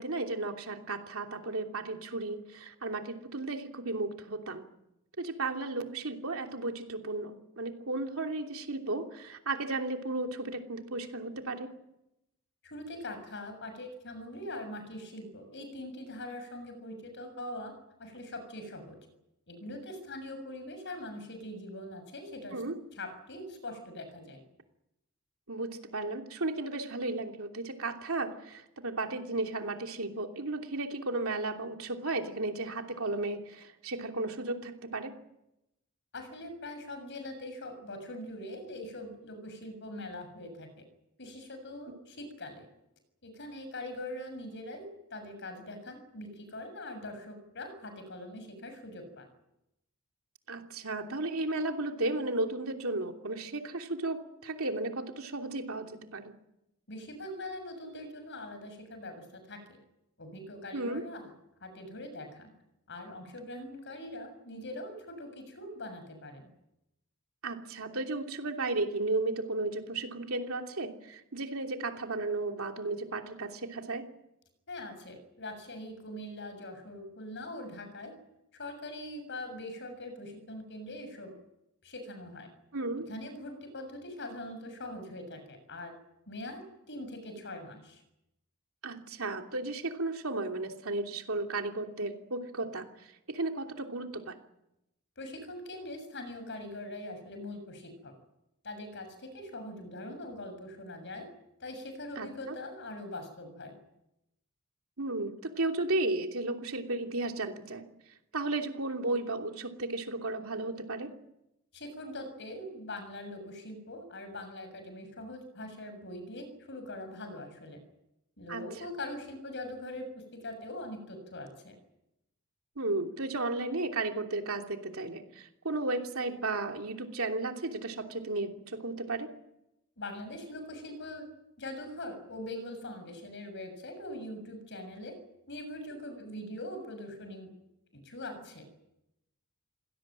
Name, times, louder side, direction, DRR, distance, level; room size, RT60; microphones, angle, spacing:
voice 1, 0.0-4.6 5.2-11.7 22.5-22.8 25.5-35.1 50.5-56.3 60.7-61.0 67.4-74.0 82.7-83.1 88.8-92.9 93.3-94.3 102.2-102.6 105.0-107.9 108.3-111.1 118.5-118.6 122.8-129.3, right 2 dB, 75° right, 3 dB, 3.0 m, -34 dB
voice 2, 12.6-17.7 18.0-19.0 19.5-22.6 22.9-24.4 36.1-40.9 41.2-42.7 43.2-49.3 56.9-59.8 60.2-61.3 61.6-62.5 62.9-66.5 74.7-78.1 78.6-81.3 81.8-82.5 83.1-85.9 86.3-88.0 95.2-98.1 98.6-101.3 101.6-103.7 111.7-117.8 118.4-121.7 130.0-131.3 131.6-135.2 135.5-137.5 138.0-138.7, left 1 dB, 55° left, 8 dB, 6.9 m, -42 dB
26.5 x 18.0 x 9.0 m, 0.87 s
head